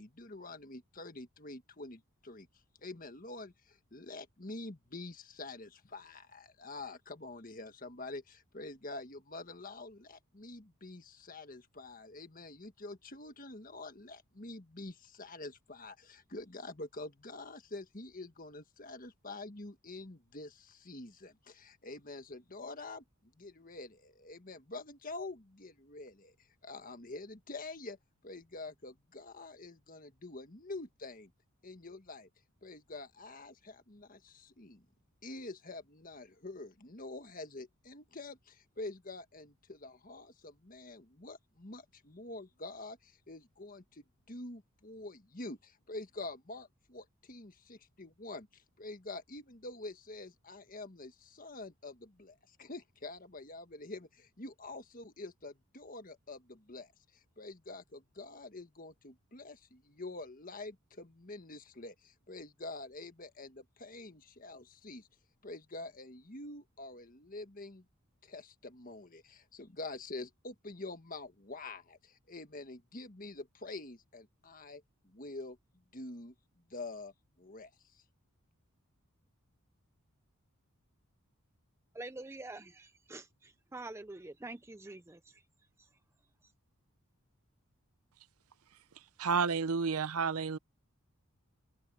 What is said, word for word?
Deuteronomy thirty-three twenty-three. Amen. Lord, let me be satisfied. Ah, come on in here, somebody. Praise God. Your mother-in-law, let me be satisfied. Amen. You, your children, Lord, let me be satisfied. Good God, because God says he is going to satisfy you in this season. Amen. So, daughter, get ready. Amen. Brother Joe, get ready. I'm here to tell you, praise God, because God is going to do a new thing in your life. Praise God. Eyes have not seen, ears have not heard, nor has it entered, praise God, into the hearts of man what much more God is going to do for you. Praise God. Mark fourteen sixty-one. Praise God. Even though it says, I am the son of the blessed. God, y'all better hear me. You also is the daughter of the blessed. Praise God. Because God is going to bless your life tremendously. Praise God. Amen. And the pain shall cease. Praise God. And you are a living testimony. So God says, open your mouth wide. Amen. And give me the praise, and I will do the rest. Hallelujah. Hallelujah. Thank you, Jesus. Hallelujah. Hallelujah.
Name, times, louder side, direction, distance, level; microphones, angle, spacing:
voice 1, 0.0-2.5 2.8-28.0 28.2-31.3 31.6-32.3 32.6-34.8 35.2-65.1 65.4-67.8 68.2-75.6 75.9-76.3 76.7-78.0, left 2 dB, 40° left, 1.6 m, -47 dB
voice 2, 81.9-85.9 86.4-86.5, right 2 dB, 10° right, 0.4 m, -47 dB
voice 3, 89.2-90.6, right 5 dB, 80° right, 0.6 m, -30 dB
head